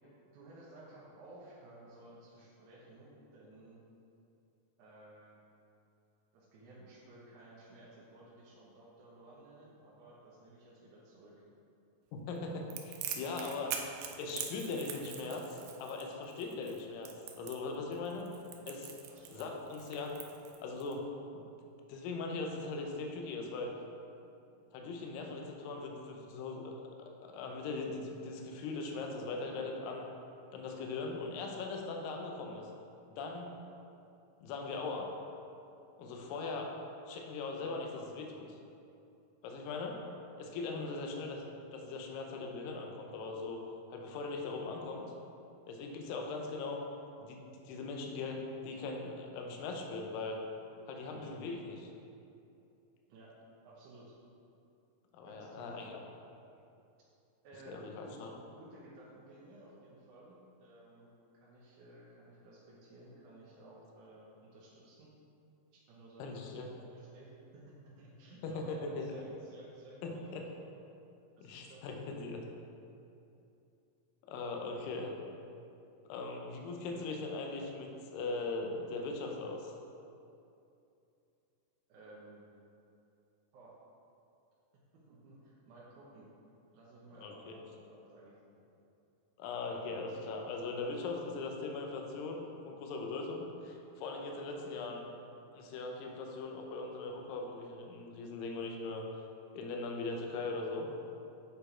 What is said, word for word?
Du hättest einfach aufhören sollen zu sprechen, denn äh, das Gehirn spürt keinen Schmerz. Ich wollte dich schon Doktor Dorn nennen, aber das nehme ich jetzt wieder zurück. Ja, aber es spürt ja nicht den Schmerz, aber es versteht ja den Schmerz. Also, wa- was ich meine? Es sagt uns ja, also so, d- deswegen meine ich, dass es halt extrem tricky ist, weil halt durch die Nervenrezeptoren wird, wird, so, äh, wird ja die- die- dieses Gefühl des Schmerzes weitergeleitet an dann das Gehirn. Und erst wenn es dann da angekommen ist, dann sagen wir Aua. Und so vorher checken wir auch selber nicht, dass es weh tut. Weißt du, was ich meine? Es geht einfach nur sehr, sehr schnell, dass, dass dieser Schmerz halt im Gehirn ankommt, aber so, halt bevor der nicht da oben ankommt. Deswegen gibt es ja auch ganz genau die, die, diese Menschen, die halt, die keinen ähm, Schmerz spüren, weil halt die haben diesen Weg nicht. Ja, absolut. Aber ja, Ganz ah, genau. egal. Ist ja auch Äh, egal, schade. gute, gute Gedankengänge auf jeden Fall. Ähm, kann ich, äh, kann ich respektieren, kann ich auch äh, unterstützen. Ich kann nur sagen, dass es Dankeschön. über mir steht. Aber sehr, sehr, sehr gute Antwort. Ich Respekt. danke dir. Äh, okay. Ähm, wie gut kennst du dich denn eigentlich mit äh, der Wirtschaft aus? Ähm, boah. Mal gucken. Lass mich mal drauf Okay. antworten, sage ich so. Ah, okay, alles klar. Also in der Wirtschaft ist ja das Thema Inflation von großer Bedeutung. Vor allem jetzt in den letzten Jahren ist ja die Inflation auch bei uns in Europa wirklich ein, ein Riesending und nicht nur in Ländern wie der Türkei oder so.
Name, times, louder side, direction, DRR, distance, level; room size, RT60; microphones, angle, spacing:
voice 1, 0.3-3.8 4.8-5.4 6.3-11.3 19.1-19.5 51.1-51.4 53.1-53.3 53.6-54.1 55.2-55.8 57.4-58.2 58.5-61.1 61.4-65.1 65.7-70.7 71.4-71.8 72.4-72.5 81.9-82.4 83.5-83.7 85.1-86.3 86.7-88.6, right 1 dB, 70° right, -7 dB, 2.1 m, -55 dB
voice 2, 12.1-13.8 14.2-17.1 17.4-18.4 18.7-18.9 19.3-20.1 20.6-21.4 21.9-23.7 24.7-26.8 27.2-30.1 30.5-32.7 33.1-33.5 34.4-35.2 36.0-36.8 37.1-38.6 39.4-40.0 40.4-43.6 43.9-45.1 45.7-46.8 47.2-50.5 50.9-51.9 55.1-56.0 57.7-58.3 66.2-66.7 68.4-69.1 70.0-70.4 71.4-72.4 74.2-75.1 76.1-79.7 87.2-87.6 89.4-95.0 95.5-99.1 99.5-100.9, left 3 dB, 75° left, 1 dB, 2.3 m, -40 dB
Crackle, 12.7-20.9, right 8 dB, 85° right, 2.5 m, -43 dB
8.2 x 4.2 x 4.3 m, 2.7 s
omnidirectional pair, 4.2 m